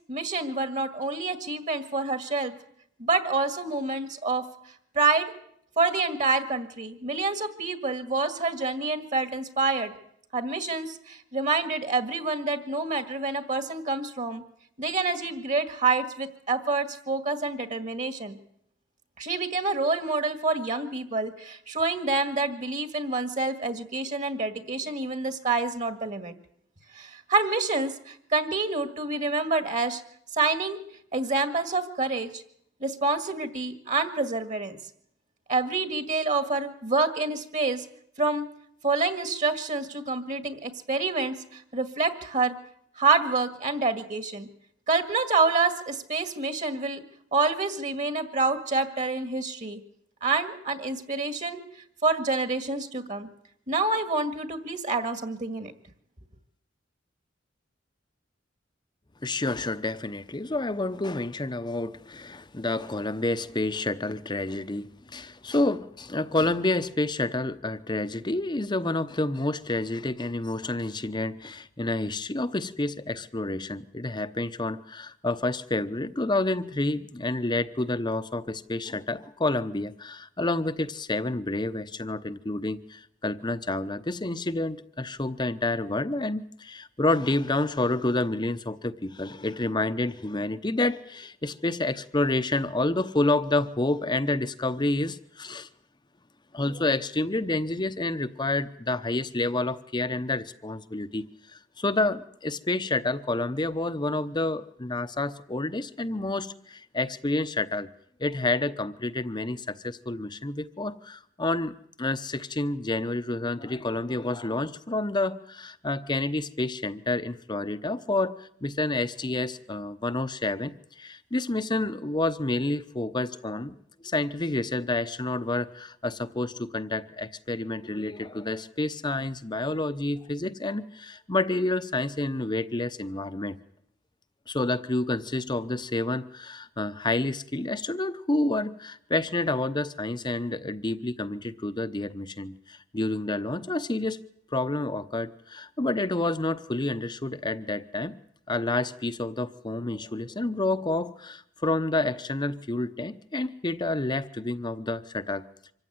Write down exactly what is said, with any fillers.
mission were not only achievement for herself but also moments of pride for the entire country. Millions of people watched her journey and felt inspired. Her missions reminded everyone that no matter when a person comes from, they can achieve great heights with efforts, focus, and determination. She became a role model for young people, showing them that belief in oneself, education, and dedication, even the sky is not the limit. Her missions continued to be remembered as shining examples of courage, responsibility, and perseverance. Every detail of her work in space, from following instructions to completing experiments, reflect her hard work and dedication. Kalpana Chawla's space mission will always remain a proud chapter in history and an inspiration for generations to come. Now I want you to please add on something in it. Sure, sure, definitely. So I want to mention about the Columbia Space Shuttle tragedy. So, uh, Columbia Space Shuttle uh, tragedy is uh, one of the most tragic and emotional incident in the history of space exploration. It happened on uh, first February two thousand three and led to the loss of Space Shuttle Columbia, along with its seven brave astronauts, including Kalpana Chawla. This incident uh, shook the entire world and brought deep down sorrow to the millions of the people. It reminded humanity that space exploration, although full of the hope and the discovery, is also extremely dangerous and required the highest level of care and the responsibility. So the space shuttle Columbia was one of the NASA's oldest and most experienced shuttle. It had uh, completed many successful missions before. On uh, sixteenth January two thousand three, Columbia was launched from the uh, Kennedy Space Center in Florida for mission S T S uh, one oh seven. This mission was mainly focused on scientific research. The astronauts were are supposed to conduct experiments related to the space science, biology, physics, and material science in weightless environment. So the crew consists of the seven uh, highly skilled astronauts who were passionate about the science and uh, deeply committed to the, their mission. During the launch, a serious problem occurred, but it was not fully understood at that time. A large piece of the foam insulation broke off from the external fuel tank and hit a left wing of the shuttle.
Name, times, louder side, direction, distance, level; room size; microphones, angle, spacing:
voice 1, 0.1-2.5 3.0-4.4 4.9-5.3 5.8-9.9 10.3-14.4 14.8-18.4 19.2-26.3 26.9-30.0 30.4-30.8 31.1-32.4 32.8-34.8 35.5-37.8 38.2-38.5 38.8-42.6 43.0-44.5 44.9-47.0 47.3-49.8 50.2-51.6 52.0-53.3 53.7-55.7, right 3 dB, 40° right, 2.0 m, -27 dB
voice 2, 59.2-95.7 96.5-101.2 101.5-107.9 108.2-123.8 124.0-133.6 134.5-144.2 144.5-148.2 148.5-155.4, left 2 dB, 25° left, 0.9 m, -29 dB
25.5 x 15.0 x 9.4 m
head